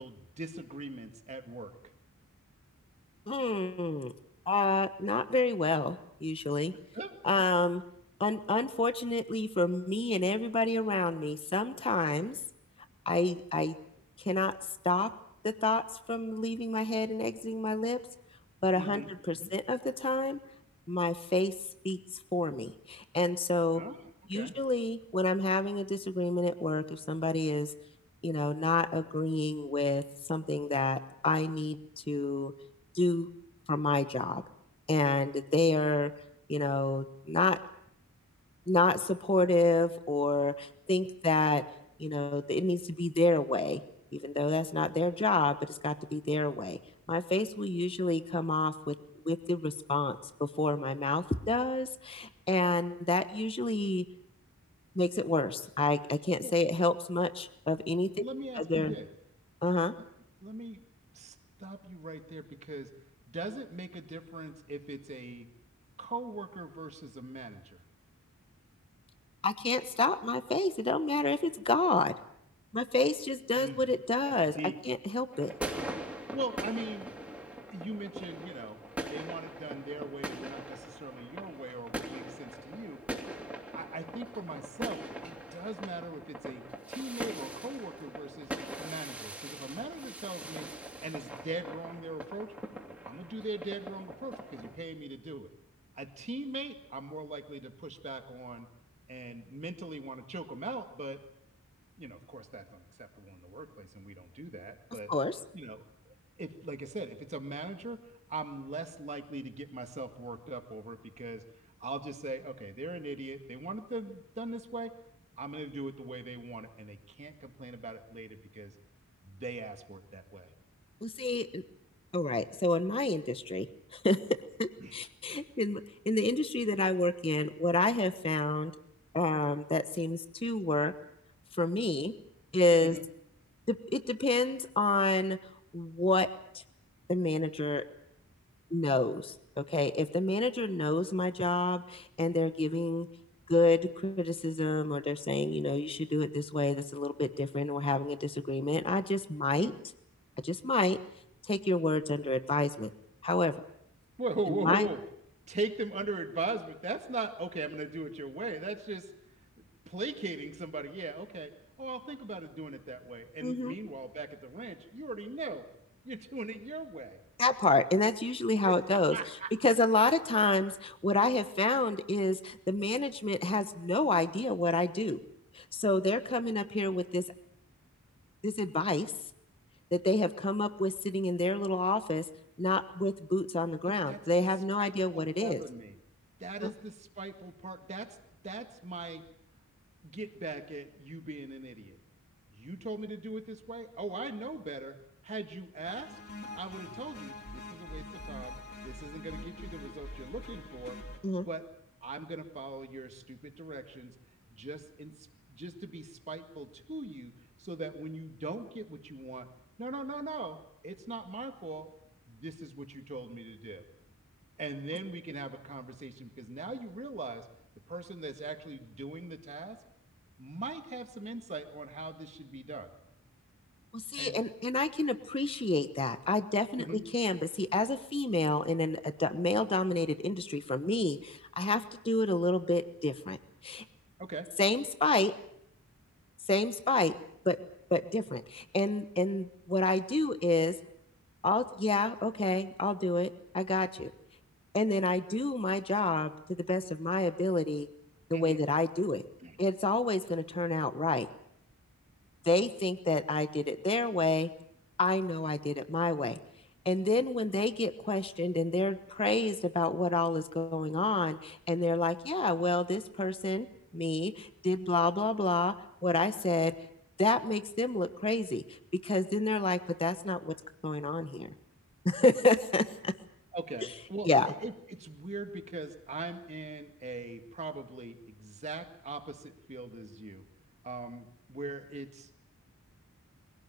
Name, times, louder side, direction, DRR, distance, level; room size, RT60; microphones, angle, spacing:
voice 1, 0.0-1.7 6.9-7.4 18.8-19.1 19.3-19.5 23.7-24.0 24.3-24.5 56.4-56.5 58.2-59.1 60.0-60.1 60.4-60.8 61.1-62.9 63.3-65.5 66.0-67.8 73.6-73.8 74.2-74.8 76.3-77.1 77.7-78.8 79.1-83.0 83.7-88.5 88.8-90.7 91.0-92.5 93.0-95.5 95.9-98.7 99.1-101.2 102.0-105.1 105.5-106.1 106.4-111.4 111.8-114.9 115.4-118.7 119.3-120.5 124.8-124.9 132.8-133.0 149.6-149.8 154.2-155.0 155.5-159.1 159.9-161.5 161.8-165.7 166.0-167.2 168.7-169.7 183.9-184.2 184.8-186.0 186.4-188.2 188.4-189.2 190.0-192.0 192.5-195.0 195.2-196.1 196.5-198.6 198.8-201.0 201.5-201.6 202.0-204.1 204.5-205.1 205.5-207.3 207.6-209.5 209.8-210.6 210.8-211.9 212.3-213.8 214.6-217.5 217.9-219.8 220.4-222.9 224.2-224.4 226.8-227.1 234.2-234.5 248.3-248.6 249.4-249.6 273.5-280.4 280.8-282.3, right 2 dB, 30° right, 8 dB, 1.9 m, -40 dB
voice 2, 3.3-4.1 4.5-6.7 7.2-7.8 8.2-12.3 13.1-13.8 14.2-14.5 14.8-15.1 15.4-15.8 16.1-18.0 18.6-20.4 20.9-21.5 21.8-22.0 22.3-23.8 24.3-27.7 28.2-30.0 30.3-31.8 32.1-32.5 32.9-33.3 33.7-34.4 34.9-36.1 36.5-37.6 38.7-41.6 42.0-43.8 44.1-46.8 47.1-48.9 49.2-54.0 54.9-58.2 58.6-58.9 59.6-59.9 69.4-72.1 72.7-74.5 74.8-75.5 105.1-105.4 121.0-121.6 122.1-123.7 123.9-124.2 124.6-128.7 129.1-130.9 131.6-132.1 132.5-133.0 133.7-135.4 135.7-136.3 137.1-137.8 138.7-143.1 143.5-149.7 150.4-151.0 151.5-152.9 153.2-153.5 154.5-154.9 163.4-163.7 167.4-169.2 169.6-175.2 175.5-177.2 178.4-179.1 179.9-182.2 182.6-185.6 186.6-186.7 201.2-201.5 223.9-233.4 233.6-233.8 234.6-235.3 236.5-237.1 237.4-237.6 237.9-240.7 241.4-243.3 243.5-244.1 244.7-247.9 248.3-249.2 249.6-251.3 252.4-254.5 255.0-256.4 256.8-263.7 263.9-265.7 266.0-266.7 267.2-268.8 269.0-270.5 270.8-271.5 272.0-273.1 274.2-274.5, left 2 dB, 25° left, 13 dB, 1.2 m, -29 dB
sound 1, 75.3-94.8, right 1 dB, 5° right, 2.8 m, -42 dB
sound 2, 195.8-201.2, left 2 dB, 45° left, 4.1 m, -45 dB
23.0 x 17.5 x 9.3 m, 0.71 s
head